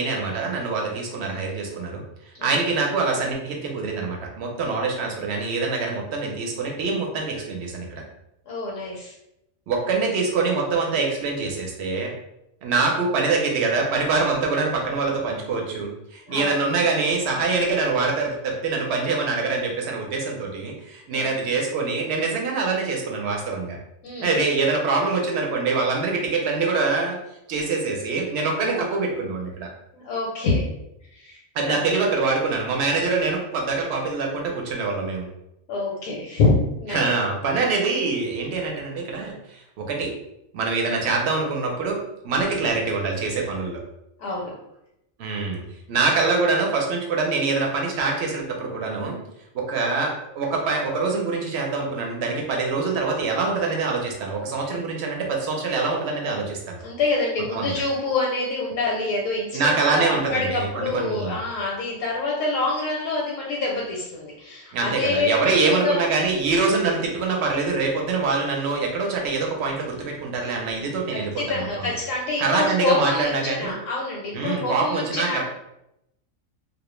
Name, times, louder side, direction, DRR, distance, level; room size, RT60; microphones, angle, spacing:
voice 1, 0.0-2.0 2.4-8.0 9.7-12.1 12.6-23.8 24.2-27.2 27.5-29.7 31.5-35.3 36.9-40.1 40.5-42.0 42.2-43.8 45.2-45.6 45.9-49.2 49.5-56.8 57.5-57.7 59.5-61.4 64.7-71.9 72.4-73.7 74.3-75.4, right 4 dB, 65° right, 0 dB, 0.8 m, -24 dB
voice 2, 8.5-9.1 16.3-16.5 21.1-21.3 24.0-24.3 28.6-28.7 29.9-30.7 31.1-31.8 35.7-37.1 44.2-44.6 56.8-66.1 71.1-75.4, left 3 dB, 80° left, -3 dB, 1.0 m, -26 dB
2.4 x 2.1 x 3.0 m, 0.84 s
omnidirectional pair, 1.3 m